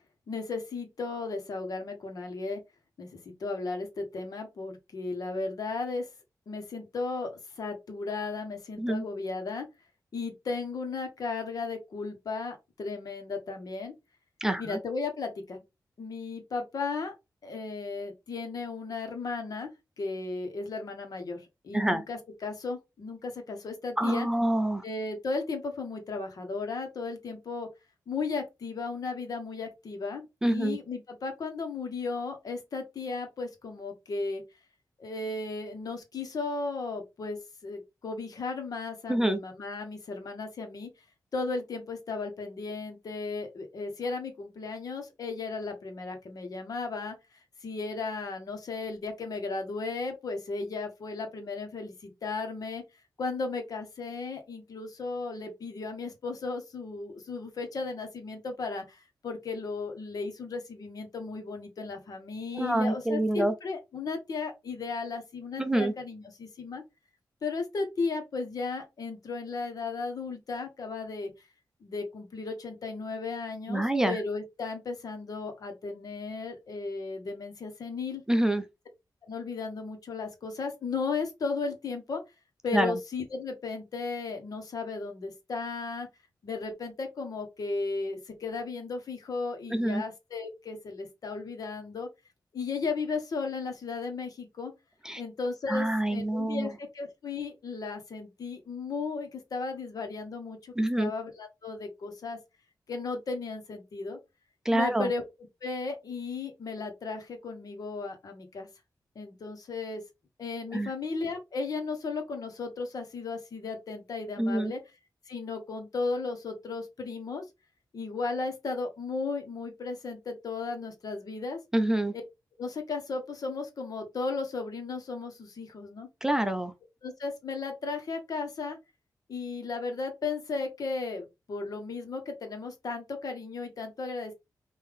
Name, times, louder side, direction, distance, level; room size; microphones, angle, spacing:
voice 1, 0.3-2.6 3.0-6.1 6.5-7.3 7.6-9.7 10.1-13.9 14.6-15.6 16.0-17.1 17.4-19.7 20.0-24.3 24.8-27.7 28.1-34.4 35.0-40.9 41.3-47.1 47.6-52.8 53.2-66.8 67.4-71.3 71.8-78.2 79.2-82.2 82.6-86.1 86.4-92.1 92.5-94.7 95.2-102.4 102.9-104.2 104.7-105.2 105.6-108.7 109.1-110.0 110.4-114.8 115.3-117.4 117.9-121.6 122.1-122.2 122.6-126.1 127.0-128.8 129.3-134.3, left 4 dB, 65° left, 1.3 m, -35 dB
voice 2, 14.4-14.8 21.7-22.0 24.0-24.8 30.4-30.8 39.1-39.4 62.5-63.5 65.6-65.9 73.7-74.2 78.3-78.6 82.7-83.0 89.7-90.0 95.0-95.2 95.7-96.7 100.8-101.1 104.6-105.1 110.7-110.9 114.4-114.7 121.7-122.1 126.2-126.7, right 1 dB, 10° right, 0.4 m, -26 dB
5.5 x 2.7 x 3.5 m
wide cardioid pair, 175°, 7 cm